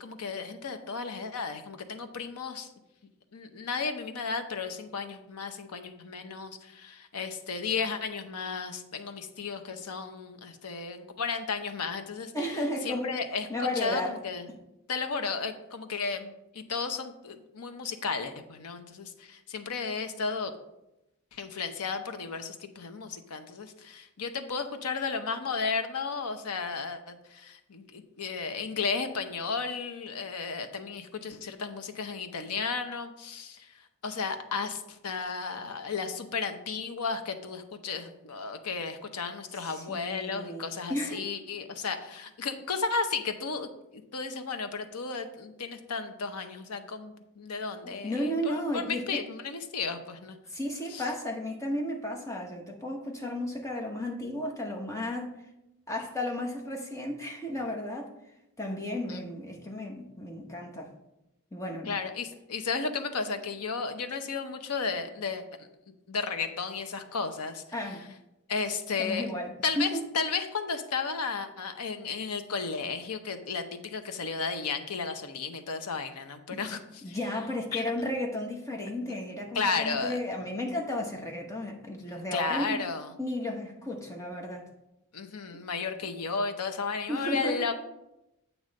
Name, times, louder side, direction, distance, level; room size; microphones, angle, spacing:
voice 1, 0.0-2.7 3.3-12.5 12.8-13.5 13.8-14.5 14.9-20.5 21.3-43.7 44.1-50.4 50.9-51.1 59.1-59.2 61.9-65.7 66.1-67.6 68.5-69.3 69.6-77.2 77.7-77.8 79.5-80.2 82.3-83.1 85.1-87.9, left 5 dB, 90° left, 0.8 m, -34 dB
voice 2, 12.3-13.2 13.5-14.1 39.6-41.3 47.8-49.2 50.5-55.3 55.9-58.1 58.6-60.9 61.5-62.0 67.7-68.0 69.0-69.5 69.8-70.0 76.5-76.6 77.0-82.8 83.2-84.6 87.1-87.7, left 1 dB, 15° left, 1.0 m, -33 dB
9.1 x 3.1 x 6.3 m
head